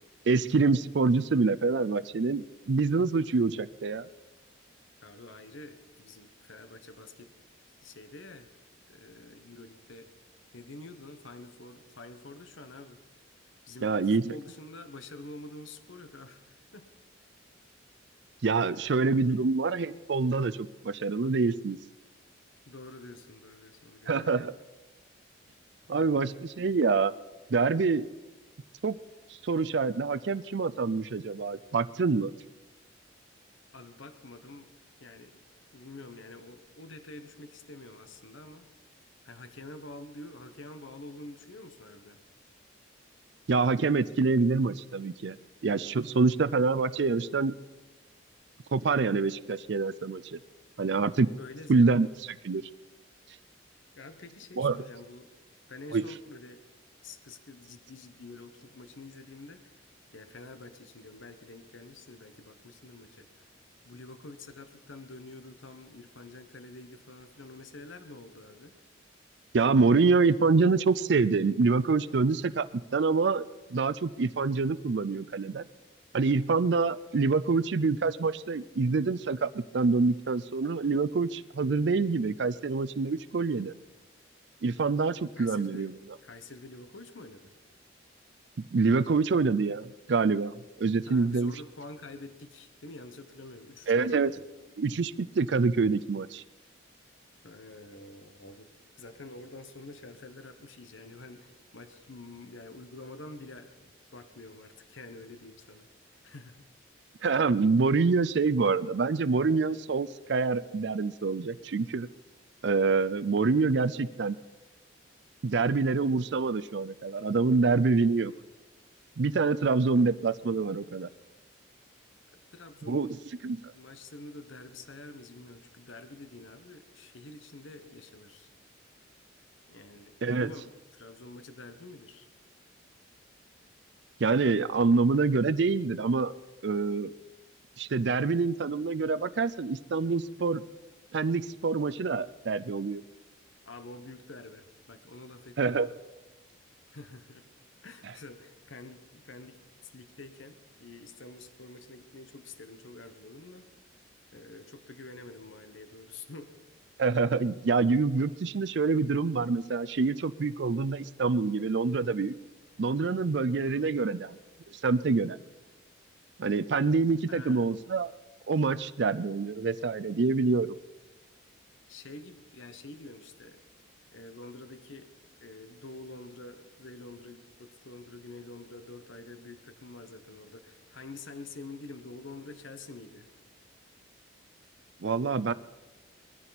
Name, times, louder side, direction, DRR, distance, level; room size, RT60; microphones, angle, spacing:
voice 1, 0.3-4.1 13.8-14.3 18.4-21.8 24.1-24.5 25.9-27.1 27.5-28.0 28.8-29.0 29.4-32.3 43.5-45.4 45.6-47.5 48.7-50.4 50.8-51.3 51.7-52.6 54.6-54.8 55.9-56.0 69.5-72.7 72.9-75.6 76.1-83.7 84.6-85.9 88.7-91.5 93.9-94.3 94.8-96.4 107.2-112.1 112.6-114.4 115.4-118.3 119.2-121.1 122.9-123.2 123.4-123.7 130.2-130.5 134.2-136.3 136.6-137.1 137.8-140.6 141.1-143.0 145.6-145.9 157.0-162.3 162.8-164.4 164.7-165.4 166.4-168.1 168.5-170.8 185.0-185.5, right 4 dB, 65° right, 16 dB, 0.5 m, -26 dB
voice 2, 5.0-7.3 7.8-8.5 8.9-10.1 10.5-13.0 13.7-16.9 19.3-19.4 22.7-24.5 33.7-34.7 35.0-35.4 35.7-38.7 39.2-42.2 51.4-51.9 54.0-55.3 55.7-56.6 57.0-59.9 60.1-63.5 63.8-68.8 85.4-87.5 91.0-94.4 96.6-96.7 97.4-106.6 122.5-123.1 123.7-128.5 129.7-132.3 143.7-145.9 146.9-147.5 147.8-153.7 154.3-156.5 163.6-163.9 167.3-167.7 171.9-173.6 174.1-175.1 175.4-183.3, left 2 dB, 80° left, 9 dB, 1.2 m, -47 dB
21.0 x 14.0 x 4.2 m, 1.1 s
head